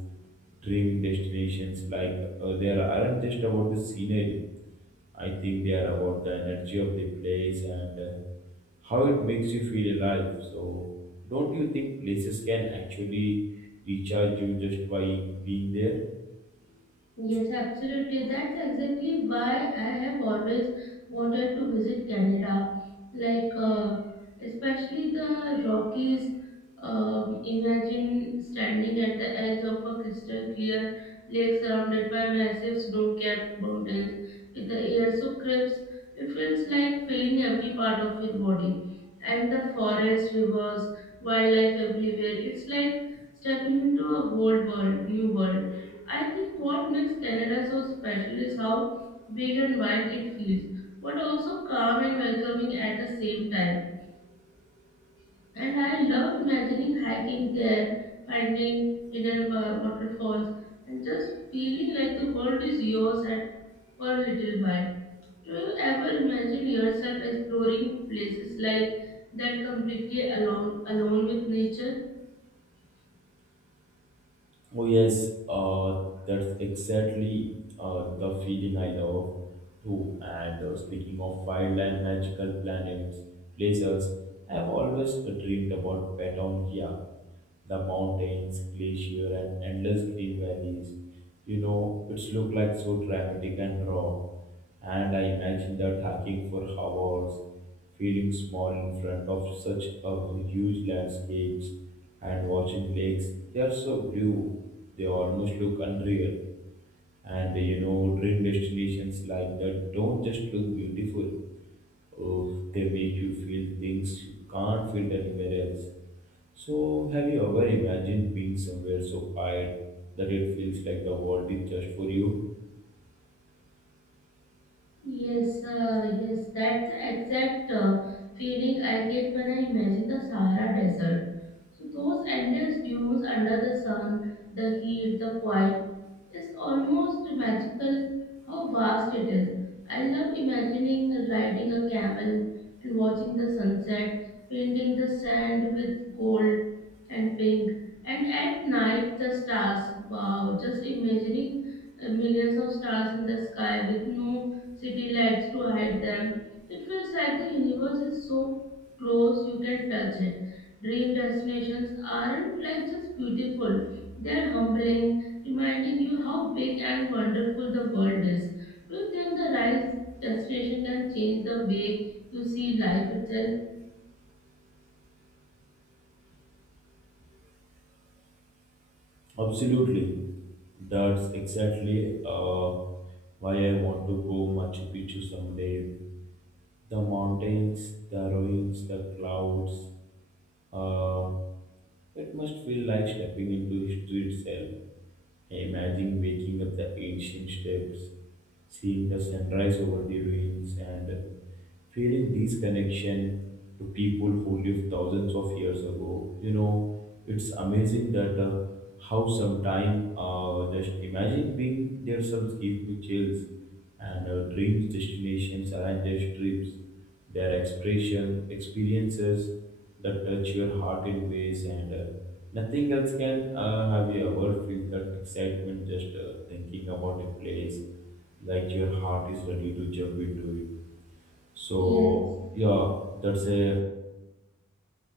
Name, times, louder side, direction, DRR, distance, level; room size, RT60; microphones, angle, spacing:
voice 1, 0.6-2.1 2.4-4.4 5.1-8.1 8.8-10.8 11.3-13.3 13.9-15.9 74.7-76.0 76.3-77.4 77.8-79.2 79.8-83.1 83.6-84.1 84.5-86.9 87.7-90.8 91.5-94.1 94.8-97.3 98.0-99.8 100.0-101.5 102.2-103.2 103.5-104.5 104.9-106.3 107.2-111.3 112.2-112.4 112.7-115.7 116.6-119.7 120.2-122.4 179.3-180.1 180.8-182.7 183.4-184.7 184.9-185.9 186.9-189.8 190.7-191.3 192.2-194.7 195.5-197.8 198.8-201.2 201.9-203.3 203.9-206.8 207.3-208.5 209.0-213.3 214.0-216.6 217.3-218.4 218.7-219.5 220.0-222.0 222.5-225.0 225.3-227.1 227.4-227.8 228.4-230.6 231.6-232.2 232.5-232.9 233.1-233.8, equal, 30° right, -1 dB, 0.3 m, -29 dB
voice 2, 17.2-22.7 23.1-24.0 24.4-26.2 26.8-28.3 28.5-35.8 36.1-38.7 39.2-43.0 43.4-48.9 49.3-50.6 51.0-53.8 55.5-60.5 60.9-63.4 64.0-64.9 65.4-72.0 125.0-128.0 128.4-131.3 131.8-135.8 136.3-138.1 138.5-139.5 139.9-142.5 142.8-144.2 144.5-146.6 147.1-147.7 148.0-154.5 154.8-156.3 156.7-158.6 159.0-160.3 160.8-163.8 164.2-165.2 165.4-169.9 170.2-172.0 172.3-173.5 231.8-232.2, equal, 65° left, -4 dB, 0.8 m, -28 dB
2.2 x 2.0 x 2.8 m, 1.0 s
head